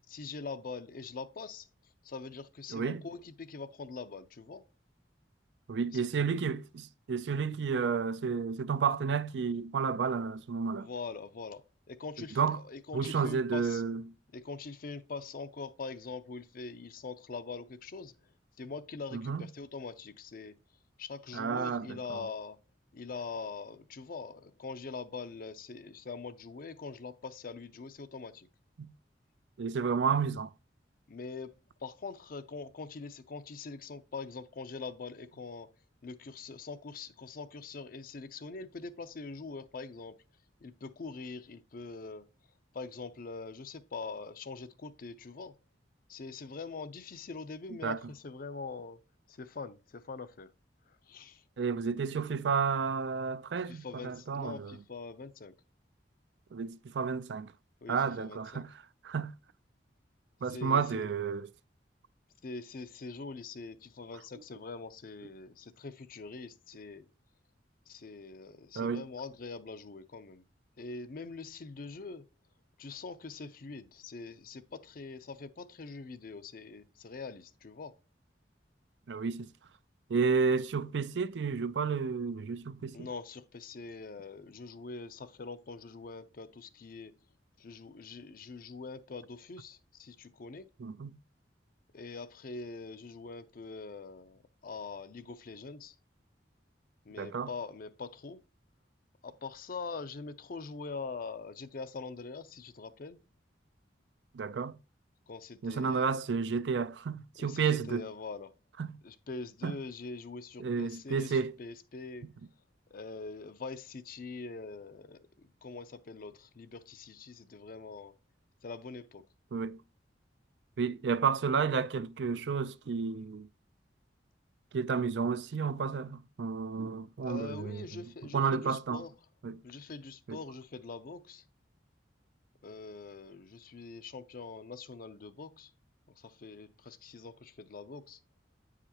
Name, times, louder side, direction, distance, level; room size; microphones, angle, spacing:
voice 1, 0.1-1.7 2.0-4.6 5.9-6.1 10.8-13.8 14.3-18.1 18.6-20.5 21.0-22.6 22.9-28.5 31.1-35.7 36.0-40.2 40.6-42.3 42.7-45.6 46.1-49.0 49.3-50.5 50.9-51.4 53.7-55.5 57.8-58.7 60.4-61.1 62.4-67.1 67.9-70.4 70.8-72.3 72.8-78.0 82.9-87.1 87.6-90.7 91.9-96.0 97.1-98.4 99.2-103.2 105.3-106.2 107.4-108.5 109.0-112.2 112.9-118.1 118.6-119.2 127.2-129.1 129.6-131.4 132.6-135.7 136.2-138.2, left 4 dB, 55° left, 0.5 m, -43 dB
voice 2, 2.7-3.0 5.7-10.9 12.4-12.6 12.9-14.0 19.1-19.4 21.3-22.2 28.8-28.9 29.6-30.5 47.8-48.0 51.6-54.8 56.5-57.5 57.9-58.7 59.0-59.3 60.4-61.5 68.8-69.0 79.1-79.5 80.1-83.1 90.8-91.2 97.2-97.5 104.3-104.8 105.6-108.1 108.8-108.9 109.6-109.8 110.6-111.5 119.5-119.8 120.8-123.5 124.7-127.9 128.3-129.0 129.4-129.6 130.3-130.4, right 5 dB, 75° right, 0.4 m, -31 dB
8.8 x 4.9 x 2.8 m
head